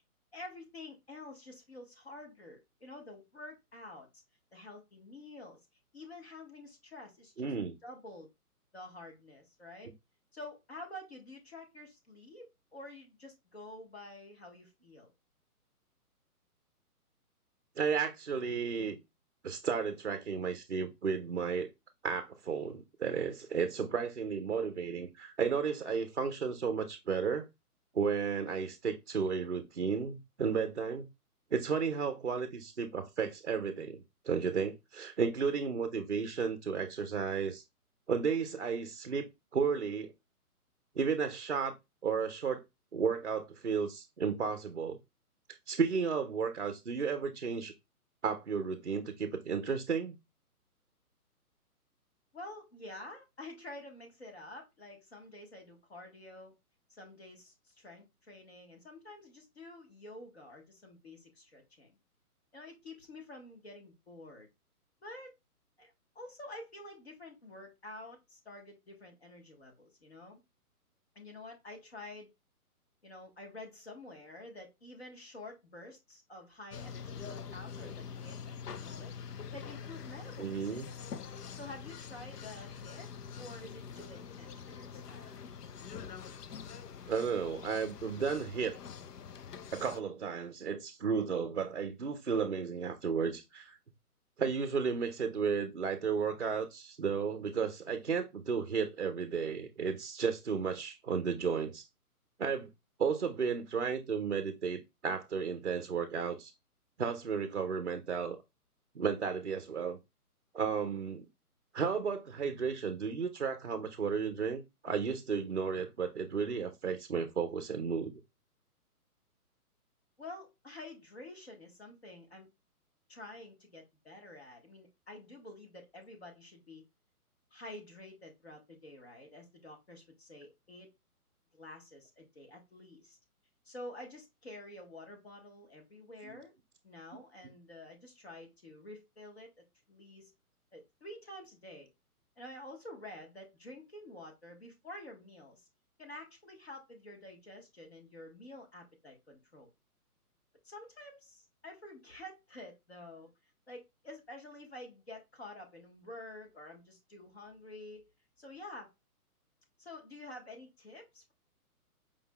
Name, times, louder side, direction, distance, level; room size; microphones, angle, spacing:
voice 1, 0.3-4.2 4.5-5.6 5.9-7.5 7.8-8.3 8.7-9.9 10.3-15.1 52.3-56.5 56.9-62.0 62.5-64.5 65.0-65.3 65.8-70.4 71.1-72.3 73.0-79.1 79.5-80.8 81.5-83.1 83.4-85.4 120.2-122.5 123.1-126.8 127.5-130.9 131.5-133.2 133.6-136.5 136.8-139.5 139.9-140.3 140.7-141.9 142.4-145.7 146.0-149.7 150.6-153.3 153.7-158.1 158.4-158.9 159.8-161.3, left 1 dB, 45° left, 1.3 m, -49 dB
voice 2, 7.4-7.7 9.8-9.9 17.8-19.0 19.4-21.7 22.0-27.5 27.9-31.1 31.5-37.6 38.1-40.1 41.0-41.7 42.0-42.6 42.9-45.0 45.7-47.7 48.2-50.2 80.4-80.9 87.1-88.8 89.7-93.8 94.4-101.9 102.4-102.7 103.0-106.5 107.0-108.4 108.9-110.0 110.5-111.3 111.7-118.1 136.2-136.4, right 6 dB, 50° right, 0.5 m, -33 dB
sound 1, 76.7-90.0, left 6 dB, 85° left, 0.7 m, -45 dB
5.0 x 3.5 x 2.2 m
hypercardioid pair, 180°, 46 cm